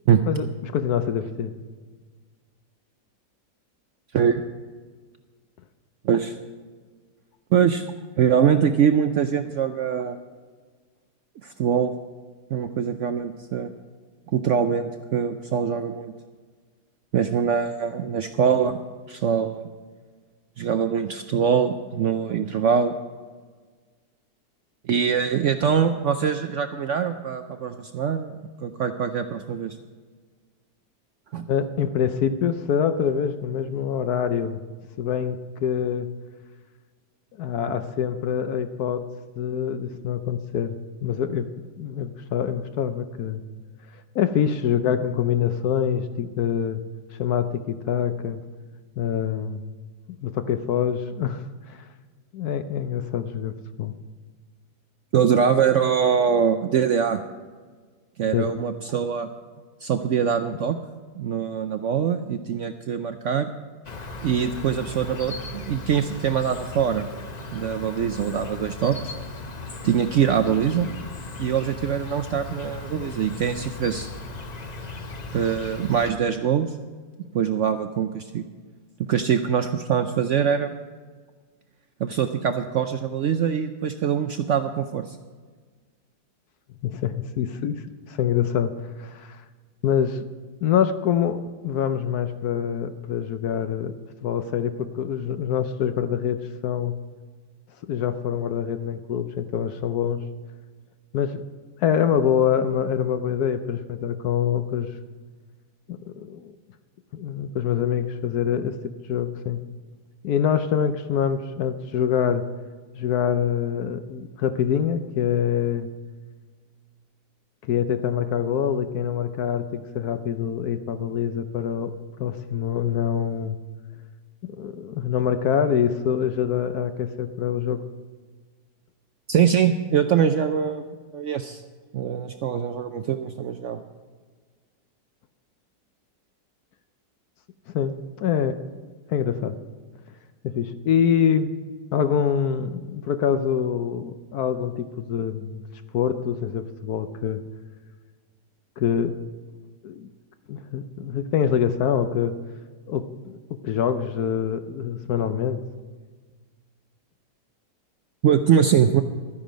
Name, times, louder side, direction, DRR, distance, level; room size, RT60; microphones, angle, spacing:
voice 1, 0.3-1.5 31.5-34.6 35.0-36.1 37.4-39.0 39.4-40.8 41.0-41.5 41.8-43.4 44.1-46.8 47.2-48.4 49.0-49.6 50.2-51.8 52.3-53.9 58.3-58.5 86.8-88.7 89.0-89.4 89.8-90.2 90.6-93.9 94.2-97.0 97.8-100.2 101.1-101.4 101.8-104.9 105.9-106.5 107.1-108.8 109.1-109.6 110.2-112.4 112.9-115.9 117.6-121.9 122.2-123.6 124.4-127.8 137.7-138.6 139.1-139.5 140.4-141.5 141.9-145.6 145.9-147.4 148.8-149.2 149.8-150.1 150.5-152.3 152.9-155.6, left 8 dB, 65° left, 10 dB, 1.1 m, -25 dB
voice 2, 7.5-7.8 8.2-10.2 11.4-11.9 12.5-13.7 14.3-16.1 17.1-18.8 19.1-19.6 20.6-22.9 24.9-28.3 28.6-29.8 31.3-31.5 55.1-57.2 58.2-59.3 59.8-60.8 61.2-63.5 64.2-67.1 67.5-69.0 69.8-70.9 71.4-74.1 75.3-76.7 77.3-78.4 79.1-80.7 82.0-85.2 129.3-130.9 131.1-131.6 131.9-133.8 158.2-159.0, right 8 dB, 80° right, 8 dB, 0.6 m, -23 dB
Insect, 63.8-76.1, left 3 dB, 40° left, 0.6 m, -37 dB
13.0 x 9.9 x 5.2 m, 1.5 s
omnidirectional pair, 1.9 m